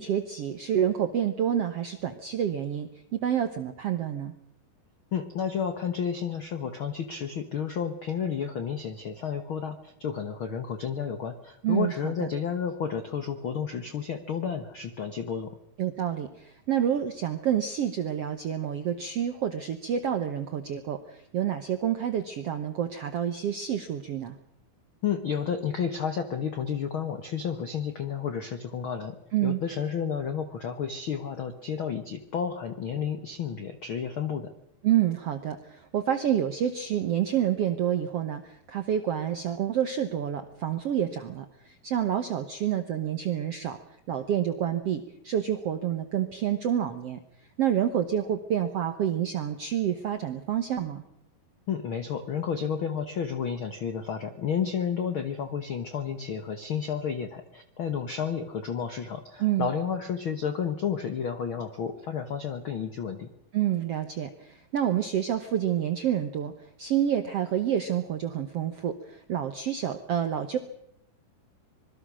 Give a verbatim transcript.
铁企是人口变多呢，还是短期的原因？一般要怎么判断呢？嗯，那就要看这类现象是否长期持续，比如说平日里很明显且范围扩大，就可能和人口增加有关。如果嗯，只是在好的，节假日或者特殊活动时出现，多半呢是短期波动。有道理。那如想更细致的了解某一个区或者是街道的人口结构，有哪些公开的渠道能够查到一些细数据呢？嗯，有的，你可以查一下本地统计局官网、区政府信息平台或者社区公告栏。有的嗯，城市呢，人口普查会细化到街道以及包含年龄、性别、职业分布的。嗯，好的。我发现有些区年轻人变多以后呢，咖啡馆、小工作室多了，房租也涨了。像老小区呢，则年轻人少，老店就关闭，社区活动呢更偏中老年。那人口结构变化会影响区域发展的方向吗？嗯，没错，人口结构变化确实会影响区域的发展。年轻人多的地方会吸引创新企业和新消费业态，带动商业和珠贸市场。老龄嗯。化社区则更重视医疗和养老服务，发展方向呢更宜居稳定。嗯，了解。那我们学校附近年轻人多，新业态和夜生活就很丰富。老区小呃老旧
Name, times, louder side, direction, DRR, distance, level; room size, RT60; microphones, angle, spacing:
voice 1, 0.0-4.3 11.6-12.3 15.8-24.4 29.3-29.6 34.8-43.8 44.1-47.2 47.6-51.0 59.4-59.7 63.5-66.5 66.8-70.6, right 10 dB, 75° right, 9 dB, 1.4 m, -28 dB
voice 2, 5.1-15.5 25.0-34.5 51.7-63.3, left 7 dB, 80° left, 9 dB, 1.1 m, -31 dB
26.0 x 22.0 x 6.3 m, 0.75 s
omnidirectional pair, 4.4 m